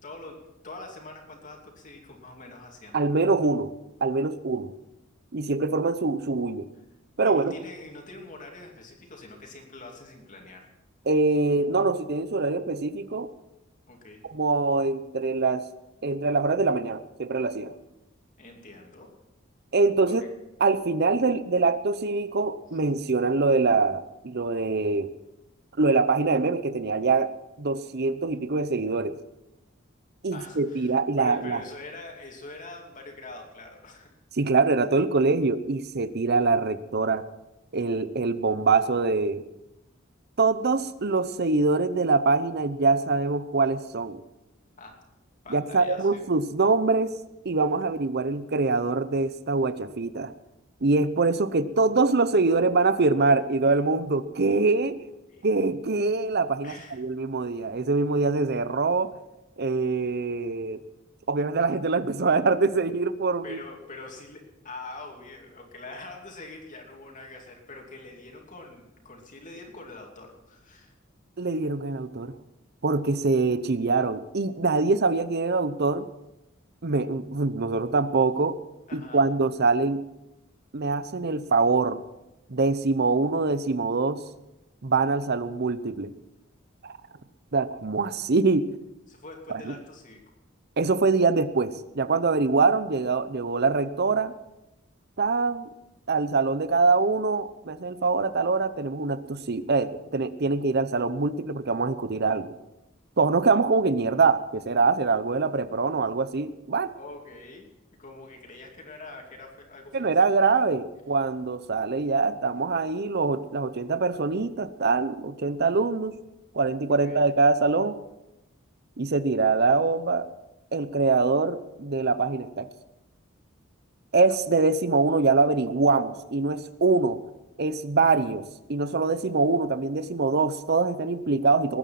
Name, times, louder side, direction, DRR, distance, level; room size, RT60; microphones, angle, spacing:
voice 1, 0.0-3.0 7.2-10.7 13.9-14.2 18.4-19.1 20.1-20.3 30.3-34.1 44.8-45.0 45.4-46.2 55.3-55.5 56.6-57.0 63.4-70.9 78.9-79.3 89.1-90.2 107.0-107.7 108.0-110.1 116.9-117.2, left 2 dB, 40° left, 2 dB, 2.8 m, -44 dB
voice 2, 2.9-3.7 4.0-4.7 5.3-6.7 7.2-7.6 11.1-13.3 14.3-15.7 16.0-17.7 19.7-20.3 20.6-25.1 25.8-29.2 30.2-31.6 34.4-37.2 37.7-39.4 40.4-44.2 45.5-47.1 47.4-50.3 50.8-55.0 55.4-59.1 59.6-60.8 61.3-63.6 71.4-72.3 72.8-76.0 76.8-78.6 78.9-80.0 80.7-82.0 82.5-84.2 84.8-86.1 86.8-87.0 87.5-88.6 89.6-89.7 90.8-94.3 95.2-95.7 96.1-102.5 103.2-106.9 109.9-116.1 116.5-118.0 119.0-120.3 120.7-122.7 124.1-127.2 127.6-131.8, right 3 dB, 55° right, 14 dB, 0.8 m, -24 dB
20.5 x 9.3 x 6.0 m, 0.92 s
head